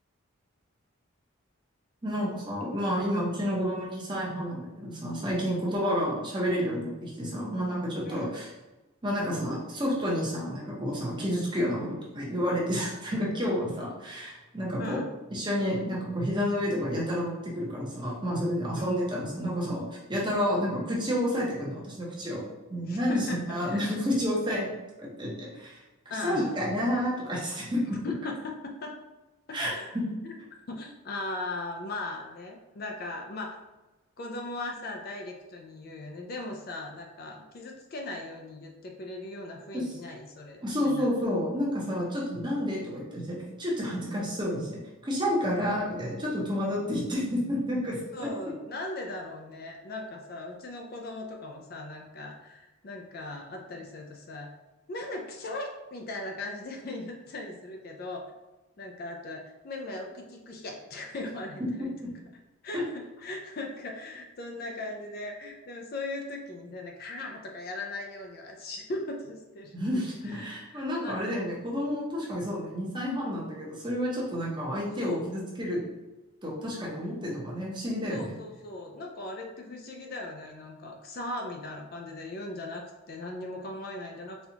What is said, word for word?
なんかさ、まあ今うちの子供にさいはんなんだけどさ、最近言葉が喋れるようになってきてさ、まあなんかちょっと、まあなんかさ、ソフトにさ、なんかこうさ、傷つくようなこととか言われてさ、なんか今日はさ、なんかこう、一緒になんかこう膝の上とかやたら乗ってくるからさ、まあそれで遊んでたらさ、なんかさ、やたらなんか口を押さえてくるの、私の口を。何そんな、口を押さえてとか言ってて、臭いかなーとか言ってて、ああ、まあね。なんか、まあ、子供はさ、ダイレクトに言うよね。でもさ、なんか、傷つけないように言ってくれるような雰囲気ないそれって。そうそうそう。なんかさ、ちょっとなんでとか言ったらさ、ちょっと恥ずかしそうにして、くしゃいからみたいな、ちょっと戸惑って言ってる。なんかさ、そう、なんでだろうね。なんかさ、うちの子供とかもさ、なんか、なんかあったりするとさ、なんだ、くしゃみみたいな感じで言ったりするけど、なんかあと、めめお口くしゃいとか言われたりとか。なんか、そんな感じで、でもそういう時にさ、なんか、はぁとかやらないようにはしようとしてるんだけど、まあなんかあれだよね、子供確かにそうだね、にさいはんなんだけど、それはちょっとなんか相手を傷つけると確かに思ってるのかね、不思議だよね。そうそうそう。なんかあれって不思議だよね。なんか、くさーみたいな感じで言うんじゃなくて、何にも考えないんじゃなく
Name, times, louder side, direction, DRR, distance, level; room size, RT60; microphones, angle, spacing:
voice 1, 2.0-8.5 9.0-15.0 15.3-19.8 20.1-22.4 22.7-24.7 25.0-25.8 26.1-28.0 29.5-30.0 39.7-39.9 40.6-48.0 62.0-62.1 62.7-62.8 69.7-75.8 76.4-78.4, equal, 20° right, -4 dB, 0.7 m, -30 dB
voice 2, 14.8-15.1 18.7-18.9 22.9-23.8 26.1-26.6 28.0-29.0 29.5-29.8 30.2-30.4 30.7-33.6 34.2-41.1 45.5-45.6 48.1-54.5 54.9-58.3 58.8-61.9 62.6-69.7 70.2-71.4 75.0-75.3 78.1-84.4, left 2 dB, 45° left, 2 dB, 0.4 m, -38 dB
4.1 x 2.4 x 2.8 m, 1.1 s
head